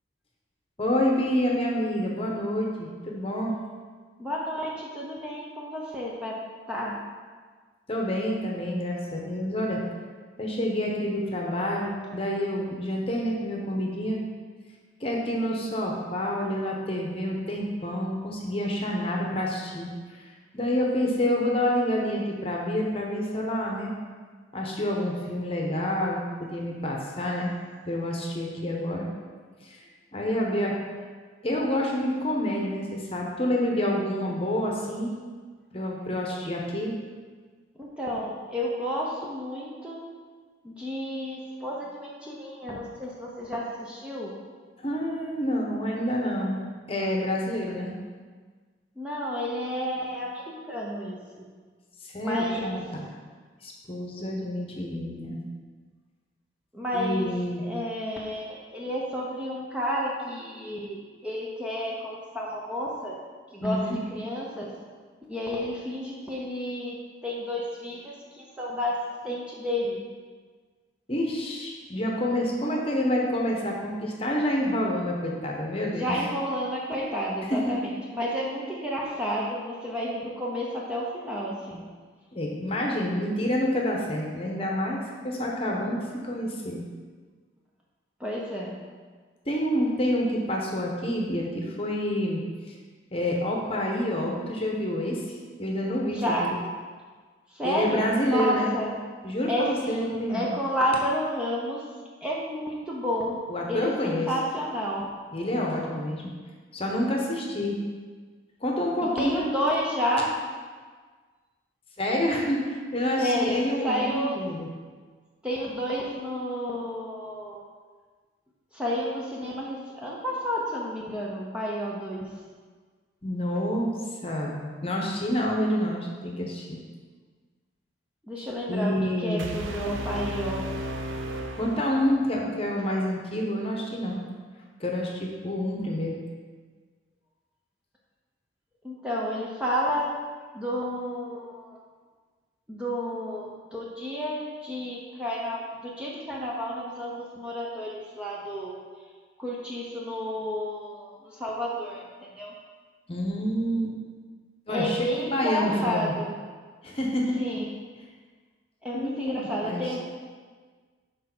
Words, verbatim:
Oi, Bia, minha amiga, boa noite, tudo bom? Boa noite, tudo bem com você? Vai, tá. Tô bem também, graças a Deus. Olha, eu cheguei aqui do trabalho, daí eu jantei, né, comi a comidinha, fiquei aqui no sofá, olhando a T V um tempão, não consegui achar nada para assistir. Daí eu pensei, eu vou dar uma ligadinha aqui pra Bia, para ver se ela, né, assistiu algum filme legal, podia me passar, né, pra eu assistir aqui agora. Aí a Bia, eu gosto muito de comédia, né, você sabe. Tu lembra de alguma boa, assim, pra eu, pra eu assistir aqui? Então, eu gosto muito de Esposa de Mentirinha. Não sei se você já assistiu. Ah, não, ainda não. É brasileiro, né? Não, ele é americano esse. Sério, deixa eu Mas, anotar. Esposa de mentirinha. mas E. é, ele é sobre um cara que ele quer conquistar uma moça que gosta de Uhum. crianças. E aí ele finge que ele tem dois filhos que são da assistente dele. Ixi, já começou. Como é que ele vai começar a conquistar já enrolando a coitada? Meu Deus. Já enrolando a coitada, exatamente. Mas é muito engraçado, você vai rir do começo até o final, assim. É, imagina, mentira nunca dá certo, né? Ainda mais que a pessoa acabando de se conhecer. Pois é. Tem um, tem um que passou aqui, Bia, que foi é, Ó Pai, ó. Tu já viu esse? Eu ainda não vi esse Já? aqui. Ele é Sério? brasileiro, né? Nossa, Juro pra é você, eu sim. não vi É não. com Lázaro Ramos. É muito bom. O ator Ele é eu conheço. sensacional. Ele é ótimo mesmo. Só nunca assisti. Conta um E tem o pouquinho. dois já. Sério? Eu não assisti Sério, esse nenhum, nenhum saiu. dele. Tem o dois no. Saiu no cinema rec- ano passado, se eu não me engano. O Pai dois. Nossa. Não assisti não, mesmo não. Acho que tem que assistir. Deixa eu lembrar o que que é E sobre o Pai. conta um que é, que é o mais antigo. Eu não assisti não. Quero assistir o um primeiro. Então, ele fala do, do, do dia de carna, do dia de carnaval na visão dos moradores lá do Cortiço no, no Salvador, entendeu? Hum. Então é É cheio de bem baiano falando. engraçado. Sim, é muito Eita, engraçado. Tem, rapaz.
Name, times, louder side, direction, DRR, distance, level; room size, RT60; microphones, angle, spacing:
voice 1, 0.8-3.6 7.9-9.8 10.4-14.2 15.0-23.9 24.5-27.5 27.8-29.1 29.6-29.8 30.1-30.8 31.4-35.1 35.7-36.9 44.8-46.6 46.9-47.9 52.0-53.0 53.6-55.4 56.9-57.6 63.6-64.0 71.1-76.2 77.5-77.6 82.3-86.8 89.5-92.4 92.7-92.8 93.1-96.6 97.6-98.7 99.2-100.5 103.5-104.3 105.3-106.3 106.7-107.8 108.6-109.5 112.0-114.7 123.2-123.9 124.2-126.8 128.7-129.4 131.6-134.2 134.8-136.2 153.1-153.9 154.7-156.1 156.8-157.4 158.9-159.8, left 1 dB, 30° left, -1 dB, 1.0 m, -28 dB
voice 2, 4.2-6.3 6.7-7.0 37.8-40.0 40.6-44.3 49.0-51.5 52.2-52.8 56.7-57.3 57.6-63.2 63.5-63.8 64.1-64.7 65.3-67.0 67.2-68.9 69.2-70.0 75.9-81.8 88.2-88.7 96.1-96.5 97.5-99.0 99.5-100.0 100.3-101.8 102.2-103.4 103.7-105.1 109.2-110.3 113.2-114.4 115.4-117.6 118.7-122.2 128.3-130.6 138.8-140.1 140.5-141.8 142.7-148.8 149.4-152.5 154.7-156.3 157.4-157.7 158.8-160.0, equal, 5° right, -5 dB, 0.8 m, -31 dB
sound 1, 129.4-132.4, equal, 85° right, 0.7 m, -35 dB
6.4 x 4.8 x 6.1 m, 1.5 s
head